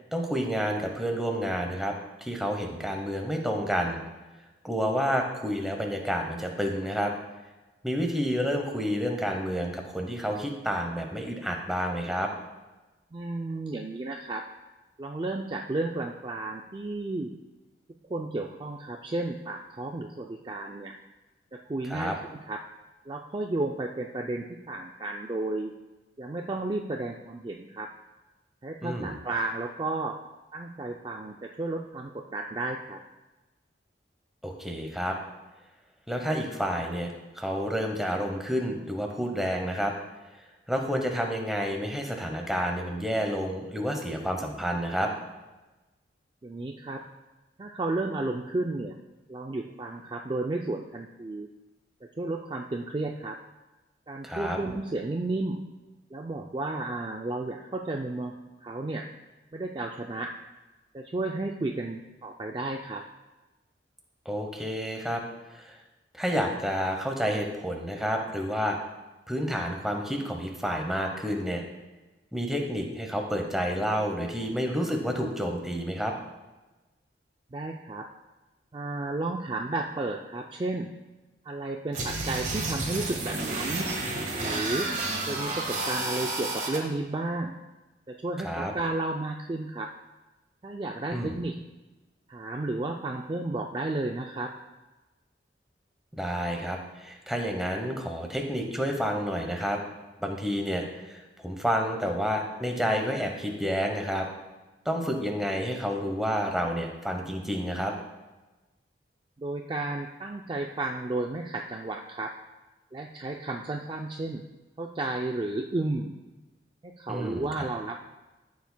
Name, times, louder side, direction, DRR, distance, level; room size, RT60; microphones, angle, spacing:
voice 1, 0.1-4.0 4.6-7.1 7.8-12.3 21.8-22.2 28.8-29.2 34.4-35.2 36.1-39.9 40.7-45.1 54.2-54.6 64.2-65.2 65.5-65.7 66.1-68.8 69.3-71.6 72.3-76.1 88.4-88.7 91.1-91.4 96.1-99.8 100.2-104.3 104.8-107.9 117.1-117.6, equal, ahead, 2 dB, 0.9 m, -29 dB
voice 2, 13.1-14.5 15.0-17.3 18.1-20.9 21.5-22.6 23.1-25.7 26.2-27.9 28.6-30.2 30.5-33.0 46.4-47.0 47.6-48.9 49.3-51.5 52.0-53.4 54.1-55.6 56.1-58.3 58.6-59.0 59.5-60.3 60.9-63.0 77.5-78.1 78.7-80.9 81.4-83.9 84.4-84.9 85.3-87.6 88.1-89.9 90.6-91.6 92.3-94.5 109.4-112.3 112.9-114.4 114.8-116.1 116.8-118.0, right 2 dB, 25° right, 2 dB, 0.4 m, -32 dB
sound 1, 81.9-86.8, right 2 dB, 40° right, 1.5 m, -31 dB
13.5 x 7.1 x 2.2 m, 1.1 s
head